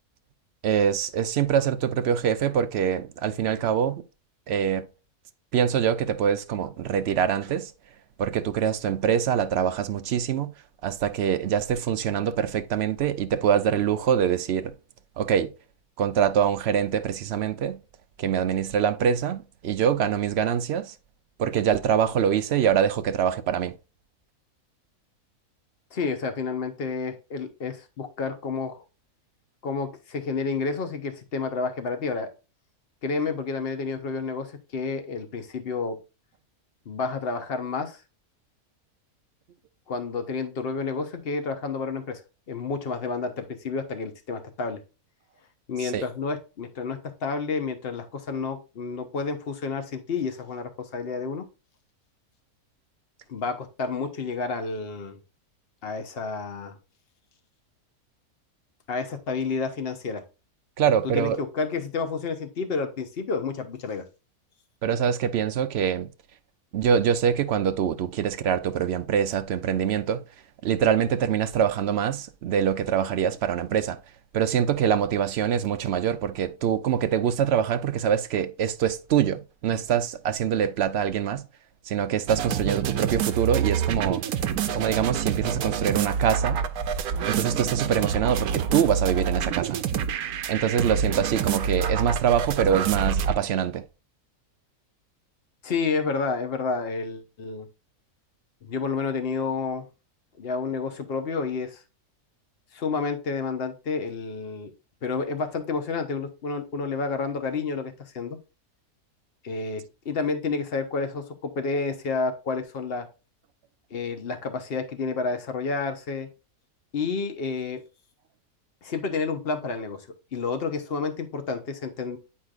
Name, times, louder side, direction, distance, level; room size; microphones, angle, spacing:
voice 1, 0.6-4.0 4.5-4.9 5.5-7.7 8.2-10.5 10.8-14.7 15.2-15.5 16.0-17.8 18.2-20.9 21.4-23.7 45.8-46.0 60.8-61.4 64.8-66.1 66.7-70.2 70.6-74.0 74.3-81.4 81.9-84.2 84.7-86.6 87.2-89.8 90.5-93.8, right 8 dB, 60° right, 0.7 m, -24 dB
voice 2, 25.9-28.8 29.6-32.3 33.0-36.0 36.9-38.0 39.9-42.2 42.5-44.8 45.7-51.5 53.3-55.2 55.8-56.8 58.9-60.2 61.0-64.0 95.6-97.7 98.6-99.9 100.4-101.8 102.7-104.7 105.0-108.4 109.4-113.1 113.9-116.3 116.9-117.8 118.8-120.0 120.3-122.2, left 4 dB, 45° left, 1.1 m, -30 dB
sound 1, 82.3-93.3, right 7 dB, 80° right, 1.1 m, -27 dB
9.8 x 4.6 x 2.4 m
omnidirectional pair, 1.6 m